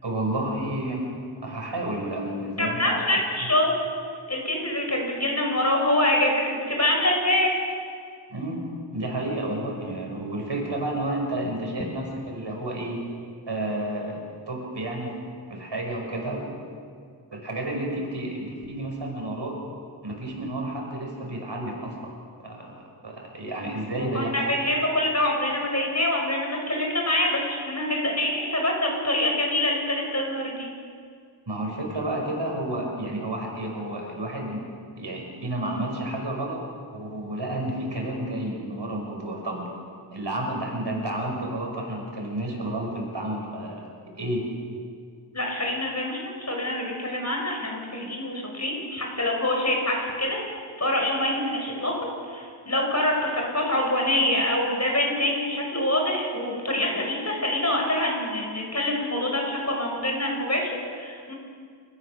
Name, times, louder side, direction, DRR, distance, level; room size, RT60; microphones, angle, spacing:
voice 1, 0.0-3.0 3.4-3.5 8.3-8.6 8.9-13.0 13.5-14.2 14.5-15.1 15.5-16.5 17.3-19.5 20.0-22.1 22.4-24.3 31.5-34.6 35.0-36.6 36.9-39.6 40.1-43.9 44.2-44.5, right 1 dB, 70° right, 0 dB, 5.7 m, -31 dB
voice 2, 2.6-3.7 4.3-7.5 24.0-30.7 45.3-50.4 50.8-51.9 52.3-61.3, left 1 dB, 35° left, 0 dB, 5.9 m, -25 dB
29.0 x 14.5 x 6.8 m, 2.2 s
wide cardioid pair, 80°, 44 cm